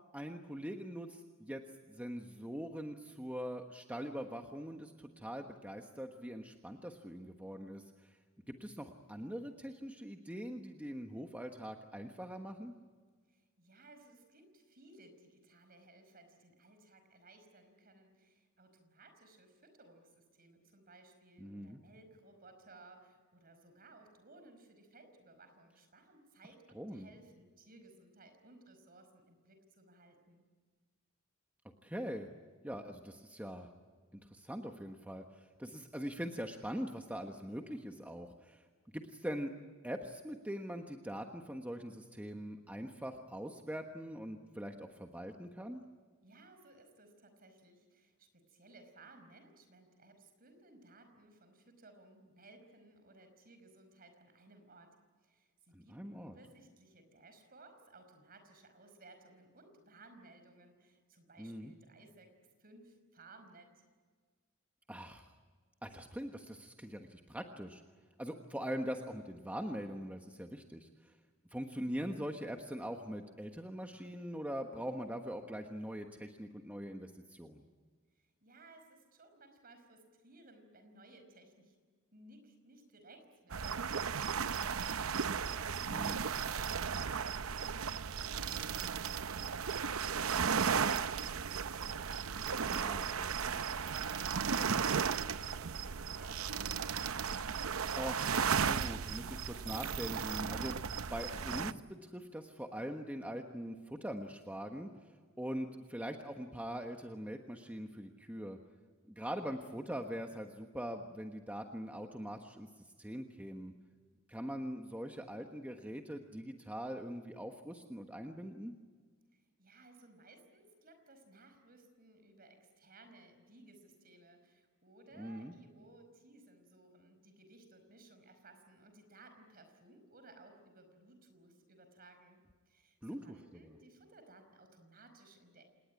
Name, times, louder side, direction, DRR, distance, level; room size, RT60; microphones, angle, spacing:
voice 1, 0.1-1.6 1.9-8.2 8.5-12.7 21.4-21.8 26.7-27.1 31.8-32.3 32.6-33.7 34.1-38.6 38.9-39.5 39.8-45.8 55.7-56.4 61.4-61.7 64.9-65.3 65.8-67.8 68.2-71.1 71.5-77.6 85.9-86.2 92.7-93.6 98.0-100.8 101.1-108.6 109.1-112.7 113.0-113.7 114.3-118.7 125.2-125.5 133.0-133.4 133.6-133.7, equal, 10° right, 4 dB, 1.3 m, -42 dB
voice 2, 13.3-30.4 46.2-54.9 55.2-63.7 78.1-81.7 82.1-92.0 92.4-96.4 119.3-135.6, right 2 dB, 45° right, 7 dB, 5.1 m, -60 dB
sound 1, 83.5-101.7, right 6 dB, 85° right, 0.7 m, -35 dB
27.5 x 19.5 x 9.7 m, 1.5 s
head